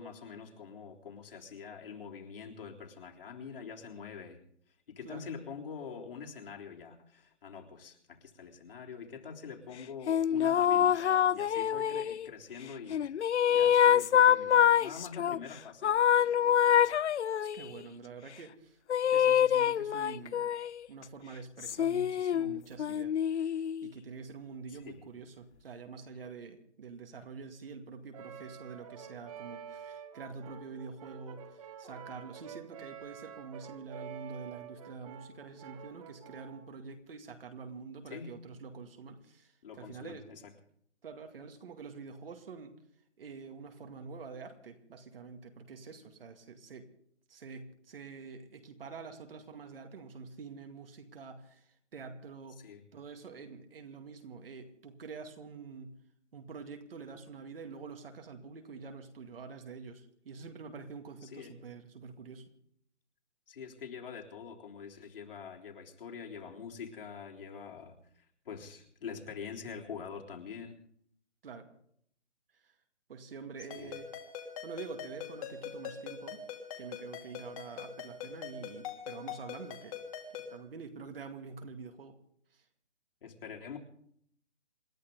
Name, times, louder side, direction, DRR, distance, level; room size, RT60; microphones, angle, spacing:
voice 1, 0.0-4.4 4.7-13.2 13.5-16.9 24.7-25.0 38.1-38.4 39.6-40.4 52.6-52.8 61.2-61.5 63.5-70.8 73.6-74.0 83.2-83.8, left 6 dB, 50° left, 1 dB, 3.7 m, -45 dB
Siren Song, 10.1-12.3 12.9-15.4 15.8-17.7 18.9-20.8 21.6-23.9, left 9 dB, 75° left, 0.5 m, -26 dB
voice 2, 17.4-18.8 19.1-20.5 20.9-40.3 41.0-42.8 43.2-46.9 47.3-52.6 52.9-56.0 56.3-62.5 71.4-71.7 72.5-72.7 73.1-74.1 74.4-76.4 76.8-80.0 80.3-82.2 82.5-82.7, right 5 dB, 55° right, 4 dB, 2.2 m, -47 dB
Brass instrument, 28.1-36.7, right 8 dB, 30° right, 1.8 m, -48 dB
Ringtone, 73.7-80.6, left 7 dB, 30° left, 2.6 m, -43 dB
27.5 x 12.0 x 3.9 m, 0.68 s
hypercardioid pair, 155°, 35 cm